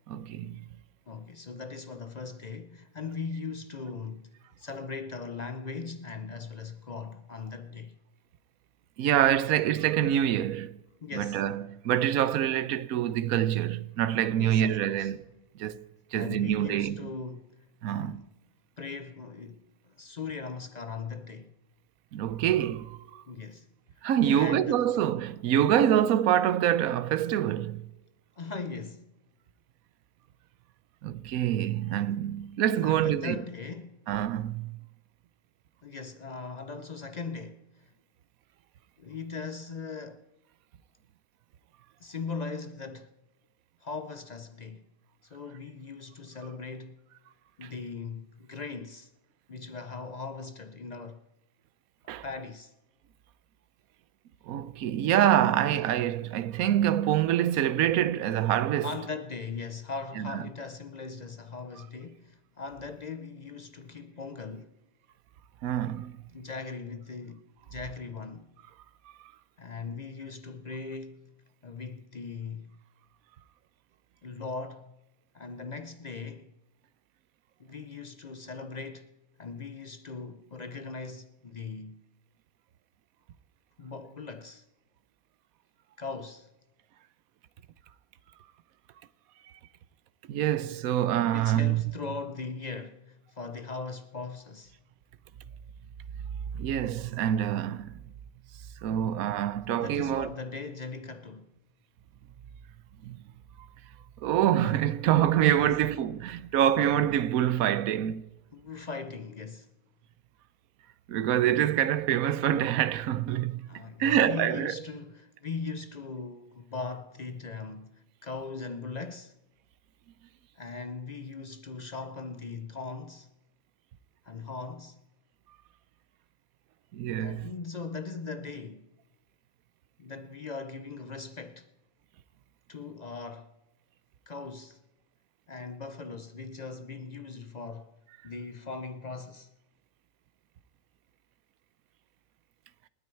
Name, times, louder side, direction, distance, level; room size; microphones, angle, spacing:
voice 1, 0.1-0.6 9.0-10.8 11.1-15.2 15.6-15.8 16.1-17.1 17.8-18.2 22.1-23.2 24.0-27.8 31.0-33.4 34.1-34.7 52.1-52.2 54.5-58.9 60.2-60.3 65.6-66.1 90.3-91.8 96.5-97.9 98.8-100.3 103.0-103.2 104.2-108.3 111.1-114.8 126.9-127.5, right 11 dB, 80° right, 1.1 m, -26 dB
voice 2, 1.1-8.0 11.0-11.5 14.4-15.1 16.1-18.3 18.8-21.5 23.3-23.7 24.3-24.9 28.4-29.1 32.8-34.0 35.8-37.9 39.0-40.3 42.0-43.2 43.8-44.9 45.2-47.1 47.6-49.1 49.5-51.3 52.2-52.7 55.5-55.6 58.8-64.8 66.3-67.4 67.7-68.5 69.6-71.4 71.6-72.8 74.2-75.0 75.3-76.5 77.6-82.0 83.8-84.6 86.0-86.5 91.3-94.7 99.7-101.5 105.5-105.7 108.5-109.7 113.7-119.4 120.6-123.3 124.2-125.0 127.2-129.0 130.0-131.7 132.7-133.5 134.3-134.8 135.5-137.9 138.2-139.5, left 4 dB, 45° left, 0.5 m, -39 dB
28.0 x 9.4 x 4.5 m
omnidirectional pair, 1.5 m